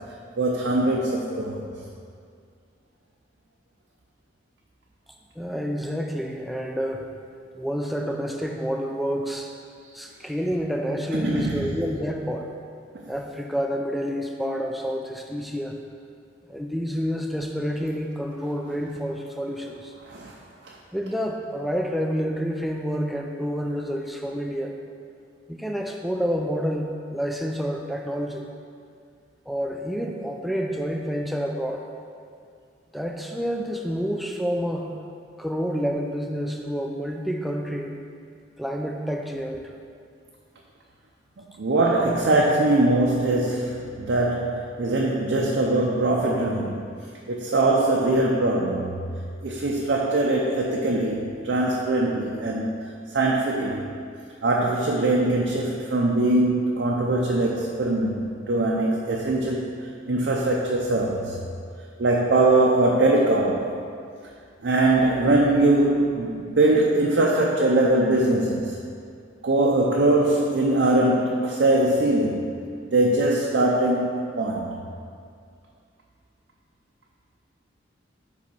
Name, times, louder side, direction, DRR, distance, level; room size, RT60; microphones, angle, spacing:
voice 1, 0.4-1.7 11.1-11.6 12.9-13.1 20.1-20.3 20.6-20.7 41.4-46.8 47.3-48.9 49.4-52.8 53.1-54.0 54.4-59.7 60.1-61.4 62.0-63.7 64.6-68.8 69.4-72.4 72.9-74.7, right 2 dB, 70° right, -2 dB, 0.5 m, -22 dB
voice 2, 5.4-7.1 7.5-9.5 9.9-12.5 13.1-15.8 16.5-19.9 20.9-24.7 25.5-28.5 29.5-31.8 32.9-34.9 35.4-38.0 38.6-39.7, equal, ahead, 1 dB, 0.4 m, -28 dB
5.2 x 4.2 x 5.3 m, 2.3 s
head